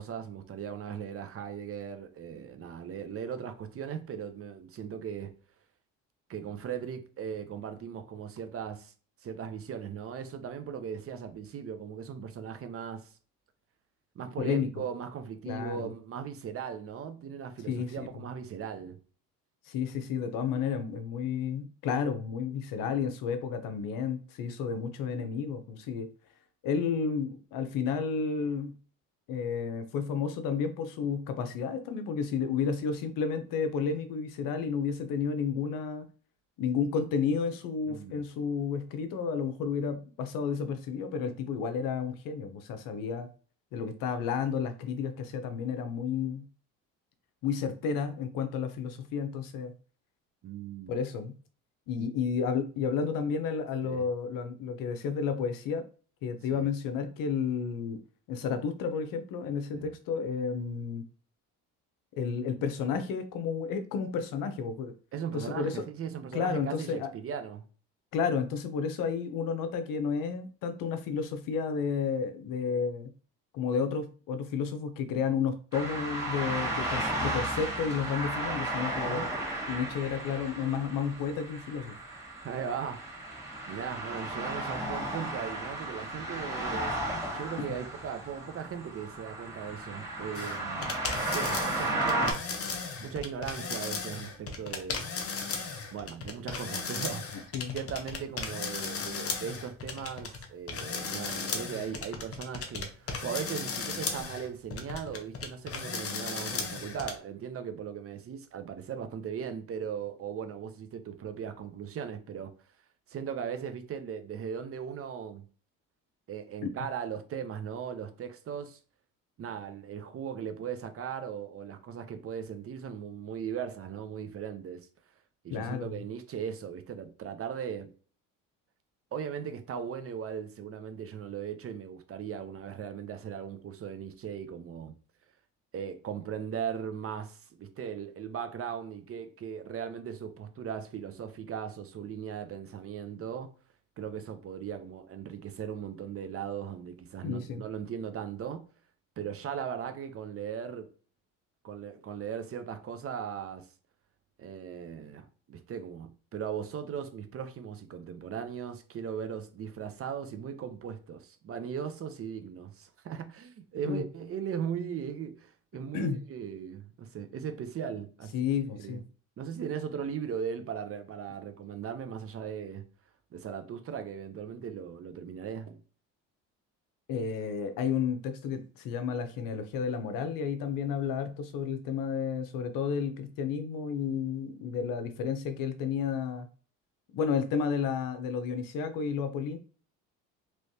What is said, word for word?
Me gustaría una vez leer a Heidegger, eh, nada, leer, leer otras cuestiones, pero me- siento que, que con Friedrich eh, compartimos como ciertas, ciertas visiones, ¿no? Eso también por lo que decías al principio, como que es un personaje más, más polémico, Polémico, más conflictivo, claro. más visceral, ¿no? Tiene una Sí, filosofía un sí, poco más visceral. sí, sí, sí, de todas maneras, es muy, claro, muy visceral y en su época también se hizo de muchos enemigos. Pues sí, él al final eh, fue famoso también por sus capacidades también, porque si hubiera sido simplemente polémico y visceral y no hubiese tenido ninguna, ningún contenido en su, en Mm. su escrito, a lo mejor hubiera pasado desapercibido, pero el tipo igual era un genio, o sea, sabía de lo que estaba hablando, las críticas que hacía también eran muy muy certera en cuanto a la filosofía, entonces, por Mm. eso. Y, y, hab- y hablando también al- a, Sí. lo, lo- lo que decías de la poesía, que te iba a Sí. mencionar que el, en Zaratustra, por ejemplo, en ese Sí. texto, em, el, el personaje es como, es como un personaje. po. Es un Entonces, por personaje, sí, eso, sí, es un claro, personaje casi entonces, a- shakespeariano. claro, entonces por eso ahí uno nota que no es tanto una filosofía de, de- como de otros, otros filósofos que crean unos tomos de, de, conce- de conceptos y los van definiendo, sino que Nietzsche era, claro, más, más un poeta que un filósofo. Ahí va. Mirá, bueno, llegamos a un buen punto ahí, ¿no? Porque la gente, yo creo que hay poca, po- poca gente que se da cuenta de eso. Eh, sí, mucha ignorancia a veces respecto de, bueno, de muchas cosas, pero Sí, ciertamente como de, de- de estos temas, eh, nada, creo que hay, hay personas que, o a veces ni siquiera está mal enseñado, ¿viste? No sé cómo te lo enseñaron a vos en la facultad. Entiendo que por lo que me decís, al parecer bastante bien, pero, o bueno, vos hiciste tus propias conclusiones, pero siento que a veces, ¿viste? De- desde donde uno eh, encara los temas, ¿no? Los textos, nada, el, el jugo que le puede sacar o, o las cosas que puede sentir son mu- muy, diversas, ¿no? Muy diferentes. Y yo siento que claro, Nietzsche eso, ¿viste? Tra- Tratar de... Obviamente que está bueno, igual seguramente yo no lo he hecho y me gustaría alguna vez realmente hacer algún curso de Nietzsche y como eh, comprender más, ¿viste? El, el background y que, que realmente sus posturas filosóficas o su línea de pensamiento, creo que eso podría como enriquecer un montón de lados donde quizás sí, no, no sí, lo entiendo tanto, pero ya la verdad que con leer, con, le- con leer ciertas cosas, eh, ¿viste? Como, pero a vosotros, mis prójimos y contemporáneos, quiero veros disfrazados y muy compuestos, vanidosos y dignos. Es muy- Mm. Él es muy, es muy, eh, no sé, es especial. Así sí, pues que, sí. no sé si tenés otro libro de él para, re- para recomendarme más allá de, de Zaratustra, que eventualmente lo, lo terminaré. Eh, hay un texto que se llama La genealogía de la moral y ahí también habla harto sobre el tema de, sobre todo del cristianismo y, y de la diferencia que él tenía, bueno, el tema de, la, de lo dionisiaco y lo apolín,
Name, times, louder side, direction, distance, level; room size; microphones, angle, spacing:
voice 1, 0.0-5.4 6.3-8.9 9.2-13.1 14.2-19.0 37.9-38.2 50.4-50.9 52.0-52.1 53.8-54.0 56.5-56.7 59.7-59.9 65.1-67.6 78.9-79.3 82.4-83.1 83.7-91.0 91.3-92.4 93.0-95.1 95.9-112.5 113.1-115.4 116.3-118.8 119.4-124.8 125.4-127.9 129.1-135.0 135.7-143.5 144.0-148.6 149.2-150.9 151.6-153.7 154.4-168.3 168.8-169.0 169.4-172.8 173.3-175.8, right 8 dB, 40° right, 0.6 m, -38 dB
voice 2, 14.4-14.7 15.5-15.9 17.7-17.9 19.7-26.1 26.6-28.7 29.3-36.1 36.6-43.3 43.7-46.5 47.4-49.7 50.9-51.3 51.9-55.8 56.2-58.0 58.3-61.0 62.2-64.9 65.3-65.8 66.3-67.1 68.1-73.1 73.5-79.3 79.7-82.0 87.6-87.7 97.5-97.7 116.6-116.9 125.5-126.0 147.2-147.6 163.9-164.0 165.9-166.2 168.3-169.0 177.1-186.5 187.1-189.6, left 6 dB, 65° left, 0.7 m, -31 dB
sound 1, 75.7-92.3, right 1 dB, 10° right, 1.7 m, -34 dB
adding machine, 90.3-107.1, left 5 dB, 40° left, 0.9 m, -36 dB
3.2 x 3.0 x 2.7 m
supercardioid pair, 90°, 36 cm